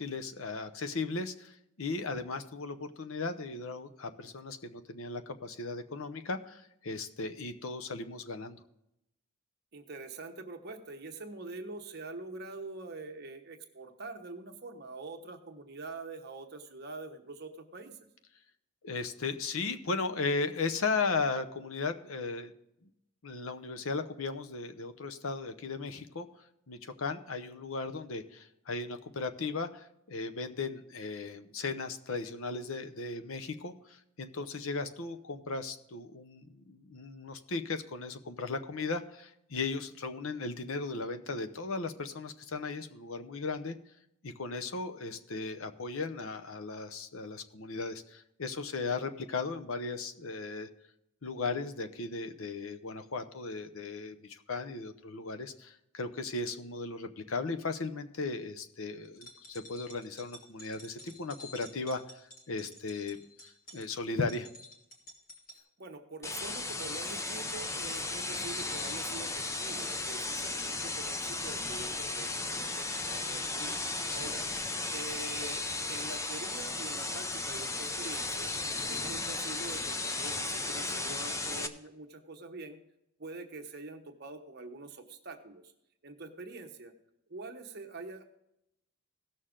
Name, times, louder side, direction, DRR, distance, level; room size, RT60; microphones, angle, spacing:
voice 1, 0.0-8.6 18.8-22.5 23.2-26.3 26.7-43.8 44.2-50.7 51.2-64.5 74.1-74.2, left 3 dB, 70° left, 8 dB, 0.8 m, -36 dB
voice 2, 9.7-18.0 65.8-73.8 74.1-74.5 74.9-78.5 78.9-82.8 83.2-85.7 86.0-86.9 87.3-88.2, right 3 dB, 50° right, 4 dB, 1.1 m, -45 dB
sound 1, 59.0-65.6, left 1 dB, 40° left, 2.0 m, -51 dB
sound 2, 66.2-81.7, left 2 dB, 15° left, 0.4 m, -35 dB
17.0 x 6.6 x 3.7 m, 0.82 s
head